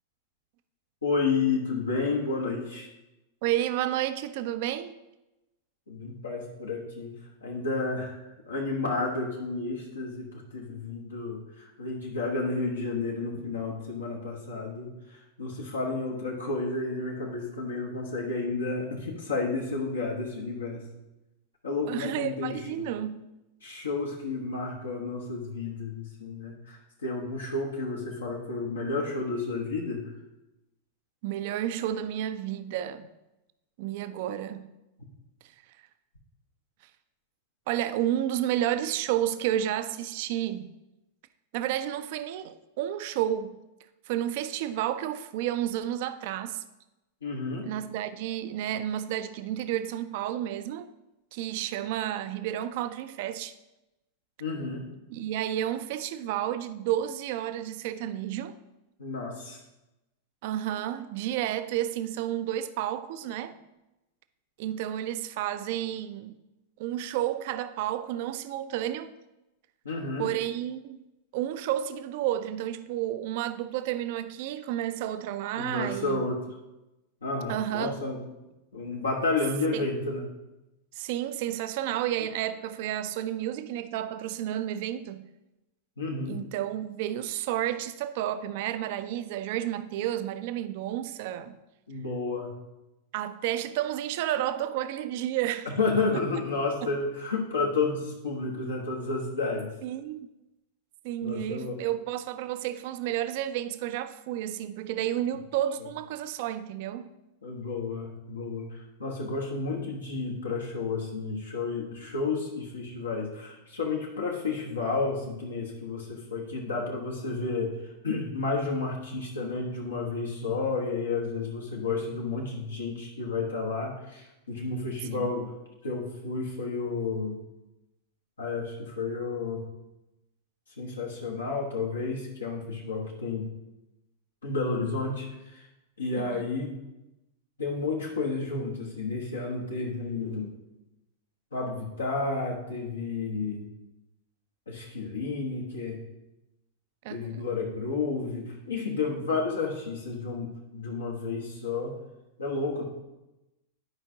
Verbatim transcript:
Oi, tudo bem? Boa noite. Oi, boa noite, tudo bem? Tudo em paz por aqui. Ainda animado aqui em êxtase por ter vivido Lady Gaga no Rio de Janeiro no final de semana passado. Não se fala em outra coisa e minha cabeça também não consegue ainda sair desse lugar, desse universo. É louco, né? Como tem Imagino. shows que marcam as nossas vidas, assim, né? Se tem algum show que você fala que foi o melhor show da sua vida? Melhor show da minha vida. E agora? Olha, um dos melhores shows que eu já assisti. Na verdade, não foi nem um show. Foi num festival que eu fui há uns anos atrás, na Uhum. cidade, né, numa cidade aqui do interior de São Paulo mesmo, que chama Ribeirão Country Fest. Uhum. E aí é um festival de doze horas de sertanejo. Nossa. Aham, direto. E assim, são dois palcos, né? Então eles fazem um show cada palco, não simultâneo, Uhum. porém um show seguido do outro. Então, tipo, uma dupla terminou aqui, começa a outra lá Começa e. outro. Aham. aham, Nossa, um batalhão de sen- evento, né? sim, sensacional. E aí, na época foi a Sony Music, né, que tava patrocinando o evento. Uhum. Então veio só artista top, Maiara Maraíza, Jorge Mateus, Marília Mendonça, Boa. até Chitãozinho e Chororó tocou aquele dia. Nossa, para todos os públicos, né? Todas as cidades. Sim. Sim, Nossa, e louco. eu posso falar pra você que foi um dos melhores eventos que eu já fui, assim, porque daí uniu todos numa coisa só, entendeu? Boa, boa. Nossa, eu gosto muito de ir para show, assim, show, shows e festivais. Principalmente para festival, assim, que nem esse que você foi, que dá para você ver mais de um artista, né, de uma vez só, e aí às vezes você gosta de um monte de gente que vai estar lá. O último festival Sim. que eu fui foi o. Ah, acho que foi o Sensacional, talvez, que é um festival que tem em Belo Horizonte. E Uhum. aí tem um monte de coisas juntas, assim. Nesse ano teve Pablo Vittar, teve acho que Lineker, teve Aham. Glória Groove, enfim, teve vários artistas de, um, de uma vez só. É louco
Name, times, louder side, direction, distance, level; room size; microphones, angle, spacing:
voice 1, 1.0-2.9 5.9-7.2 7.4-20.8 21.6-22.9 23.6-30.1 47.2-47.7 54.4-54.9 59.0-59.6 69.8-70.3 75.6-76.4 77.2-78.2 78.7-80.3 86.0-86.4 91.9-92.5 95.7-99.7 101.2-101.7 107.4-125.5 125.8-127.4 128.4-129.6 130.8-133.5 134.4-135.7 136.0-136.7 137.6-140.5 141.5-143.7 144.7-146.0 147.1-151.9 152.4-152.8, left 3 dB, 75° left, 1.1 m, -31 dB
voice 2, 3.4-4.9 21.9-23.2 31.2-33.1 33.8-34.7 37.7-40.7 41.5-43.6 44.1-46.6 47.6-50.9 51.3-53.5 55.1-58.6 60.4-63.5 64.6-66.4 66.8-69.1 70.2-71.0 71.3-76.2 77.5-78.0 79.7-79.9 81.0-85.3 86.3-91.6 93.1-95.7 96.8-96.9 99.8-100.3 101.0-107.1 125.1-125.3 136.2-136.3 147.0-147.2, right 12 dB, 50° right, 0.4 m, -31 dB
11.0 x 5.0 x 2.7 m
figure-of-eight pair, 90°, 0 cm